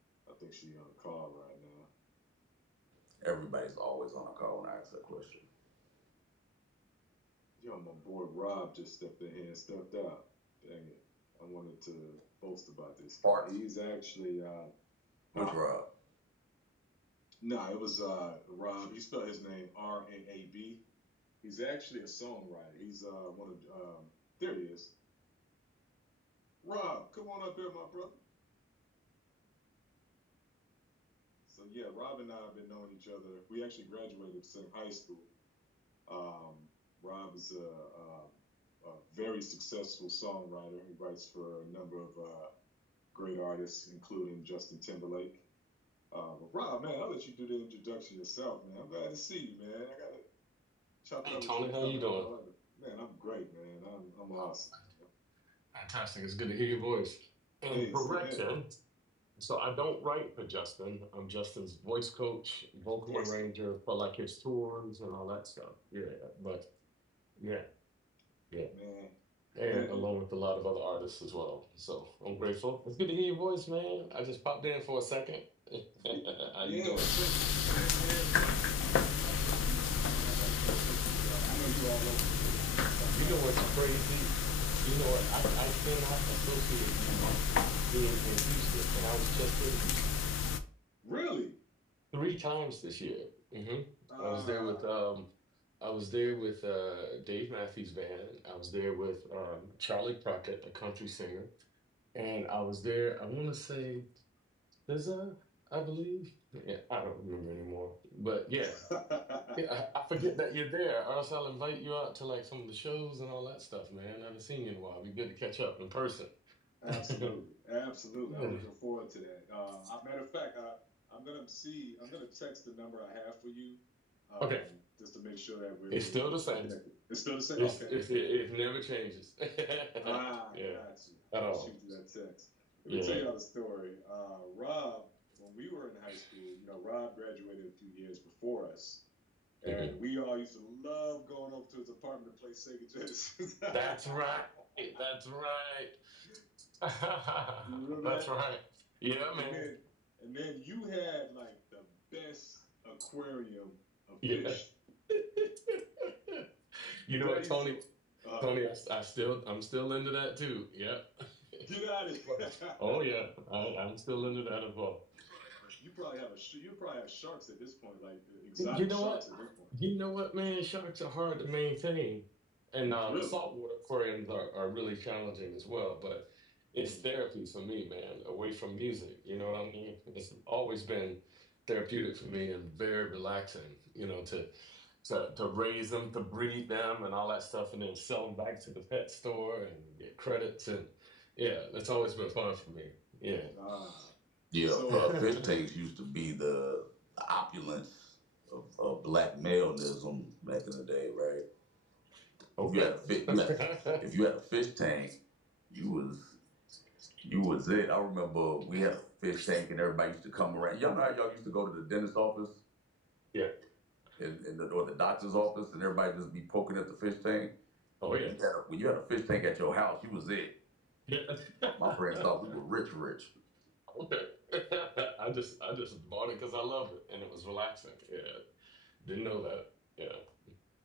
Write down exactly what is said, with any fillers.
I think she's on a call right now. Everybody's always on a call when I ask that question. Yo, my boy Rob just stepped in here and stepped out. Dang it. I wanted to post about this. Parts. He's actually... Uh, Which uh, Rob? No, it was uh, Rob. He spelled his name R A A B. He's actually a songwriter. He's uh, one of... Um, there he is. Rob, come on up here, my brother. So yeah, Rob and I have been knowing each other. We actually graduated the same high school. Um, Rob is a, a, a very successful songwriter. He writes for a number of uh, great artists, including Justin Timberlake. Uh, but Rob, man, I'll let you do the introduction yourself, man. I'm glad to see you, man. I gotta chop it up. Hey, Tony, how you doing? Man, I'm great, man. I'm, I'm awesome. Fantastic. It's good to hear your voice. And hey, correction. So I don't write for Justin. I'm Justin's voice coach, vocal yes. arranger for like his tours and all that stuff. Yeah, but yeah, yeah, man. And along with a lot of other artists as well. So I'm grateful. It's good to hear your voice, man. I just popped in for a second. How you yeah. doing? You know what's crazy? You know what? I, I cannot associate you being in Houston, and I was just in Houston. Really? Three times this year. Mm-hmm. Uh, I was there with um, I was there with uh, Dave Matthews Band. I was there with um, Charlie Crockett, a country singer, and I was there. I want to say, there's a, I believe. Yeah, I don't remember anymore. But yeah, yeah I, I forget that you're there, or else I'll invite you out to like some of the shows and all that stuff, man. I haven't seen you in a while. It'd be good to catch up in person. Absolutely, absolutely. I'm looking forward to that. Uh, matter of fact, I, I'm gonna see. I'm gonna text the number I have for you. Um, okay. Just to make sure that we're. It's still the same. It's still the same. It's, okay. it's, it, it never changes. ah, yeah. Got you. At all. Shoot you that text. Let me yeah. tell you all the story. Uh, Rob. When we were in high school, you know, Rob graduated a few years before us. And mm-hmm. we all used to love going over to his apartment to play Sega Genesis. That's right. That's right. That's that? right. Yeah, man. And then, and then you had, like, the best aquarium of fish. Yeah. You know what, Tony? Uh, Tony, I, I still, I'm still into that, too. Yeah. Get out of here. Oh, yeah. I, I'm still into that as well. You probably have a you probably have sharks at this point, like exotic you know sharks what? at this point. You know what, man? Sharks are hard to maintain, and uh, really? the saltwater aquariums are, are really challenging as well. But it's therapy for me, man. Away from music, you know what I mean? It's always been therapeutic for me and very relaxing. You know, to to to raise them, to breed them, and all that stuff, and then sell them back to the pet store and get credits, and yeah, that's always been fun for me. Yeah. Uh, Yeah, so, uh, fish tanks used to be the, the opulence of, of black maleism back in the day, right? Okay. You had a fish, you had, if you had a fish tank, you was you was it. I remember we had a fish tank and everybody used to come around. Y'all know how y'all used to go to the dentist's office? Yeah. In, in the, or the doctor's office, and everybody just be poking at the fish tank. Oh yeah. When you had a, when you had a fish tank at your house, you was it. Yeah. My friends thought we were rich, rich. Okay. I just I just bought it because I loved it and it was relaxing. Yeah. Didn't know that. Yeah.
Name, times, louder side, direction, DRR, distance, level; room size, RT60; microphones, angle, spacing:
voice 1, 0.4-1.9 7.6-10.2 10.6-11.0 11.4-14.7 15.3-15.5 17.4-20.8 21.4-24.1 24.4-24.9 26.6-28.1 31.5-35.3 36.1-36.7 37.0-38.3 38.8-42.5 43.1-45.3 46.1-50.2 51.0-52.5 52.8-54.7 55.0-55.1 57.7-58.5 63.1-63.5 68.7-69.1 69.7-70.1 76.0-76.2 76.6-83.9 91.0-91.5 94.1-94.9 108.6-109.8 110.1-110.3 116.8-120.7 121.1-123.8 124.3-124.6 125.0-126.8 127.1-128.0 130.0-132.5 132.8-135.1 135.4-139.0 139.6-144.1 146.2-146.4 147.6-148.3 149.1-149.7 150.2-153.7 154.1-154.6 156.9-157.8 158.2-158.5 161.7-163.2 163.6-163.7 164.2-164.3 165.8-169.5 173.0-173.4 176.8-177.0 193.5-194.1 194.7-195.1, equal, 50° left, 2 dB, 0.7 m, -43 dB
voice 2, 3.2-5.4 13.2-13.4 15.3-15.8 165.3-165.8 194.5-196.8 197.3-198.1 198.5-201.4 202.7-203.5 204.0-205.1 205.7-206.3 207.2-212.5 214.2-217.5 218.2-220.5 221.8-223.3, right 1 dB, 75° right, 4 dB, 0.8 m, -34 dB
voice 3, 51.2-52.2 54.4-54.5 55.7-57.2 57.6-58.6 59.4-66.6 67.4-67.6 68.5-68.7 69.5-75.4 75.7-77.1 82.3-82.6 83.1-84.3 84.8-87.3 87.9-90.1 92.1-93.9 94.2-95.2 95.8-101.5 102.1-104.0 104.9-105.4 105.7-108.8 109.6-116.3 116.9-117.3 118.3-118.6 122.0-122.1 124.4-124.6 125.9-126.7 127.6-130.2 130.6-130.8 131.3-131.7 132.9-133.2 136.1-136.5 139.7-139.9 143.7-144.4 144.8-146.3 146.8-147.8 148.0-148.6 149.0-149.6 153.0-153.1 154.2-154.6 155.1-156.5 156.7-157.7 158.4-161.4 162.8-165.0 168.6-172.2 172.7-192.9 193.2-193.5 194.9-195.6 199.8-199.9 202.1-202.3 202.6-203.1 203.6-204.0 208.7-208.9 209.3-209.5 213.3-213.5 214.1-214.2 218.0-218.4 221.1-222.2 223.9-229.7 230.0-230.2, right 2 dB, 20° right, 3 dB, 0.4 m, -38 dB
sound 1, 77.0-90.6, left 6 dB, 90° left, 0.3 m, -32 dB
4.6 x 2.6 x 2.3 m, 0.38 s
head